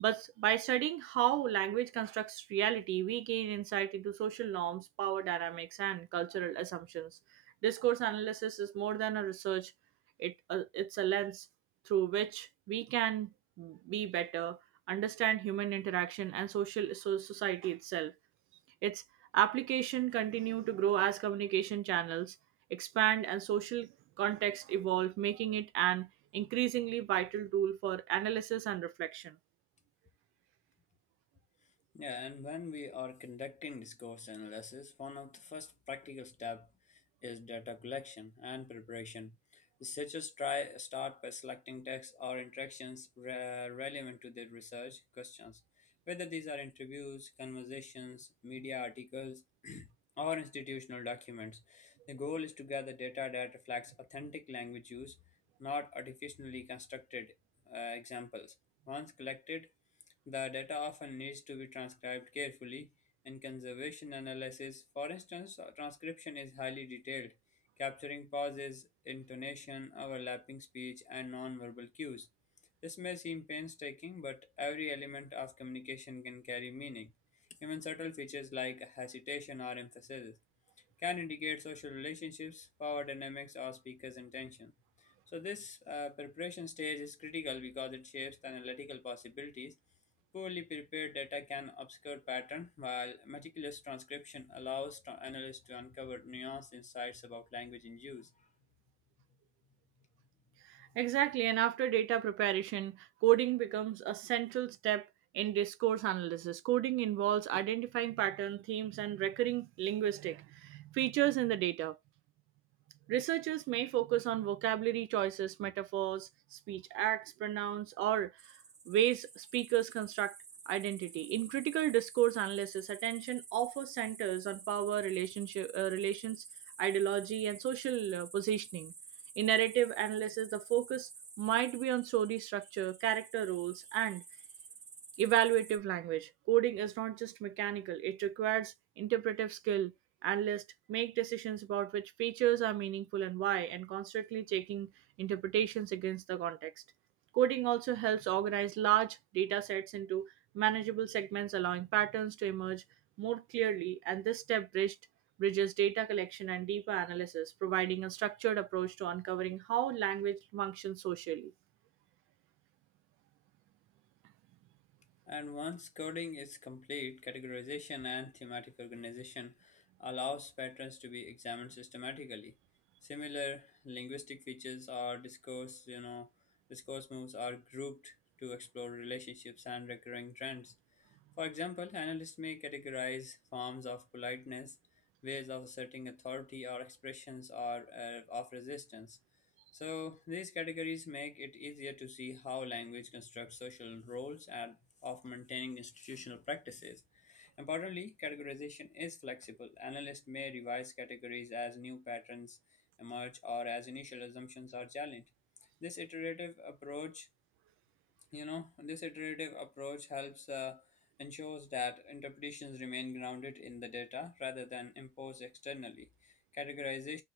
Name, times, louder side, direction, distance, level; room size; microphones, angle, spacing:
voice 1, 0.0-7.1 7.6-9.7 10.2-11.5 11.9-13.3 13.6-14.6 14.9-18.1 18.8-19.0 19.3-22.3 22.7-23.9 24.2-29.4 100.7-105.1 105.3-112.0 113.1-118.3 118.9-120.4 120.7-126.4 126.8-128.9 129.4-131.1 131.4-134.2 135.2-139.9 140.2-140.6 140.9-144.9 145.2-146.7 147.3-152.8 153.2-155.0 155.4-161.5, right 12 dB, 90° right, 0.4 m, -33 dB
voice 2, 31.9-49.9 50.2-55.2 55.6-57.3 57.7-58.5 58.9-59.7 60.3-62.9 63.2-67.3 67.8-72.3 72.8-77.1 77.6-80.4 81.0-84.7 85.0-89.7 90.3-98.3 165.3-172.5 173.0-176.3 176.7-180.7 181.4-184.7 185.2-189.2 189.7-194.8 195.0-202.6 203.0-205.2 205.8-207.3 208.3-210.9 211.2-217.2, left 5 dB, 35° left, 0.9 m, -42 dB
sound 1, 118.4-135.8, right 5 dB, 35° right, 0.7 m, -52 dB
3.1 x 2.2 x 4.2 m
cardioid pair, 90°, 20 cm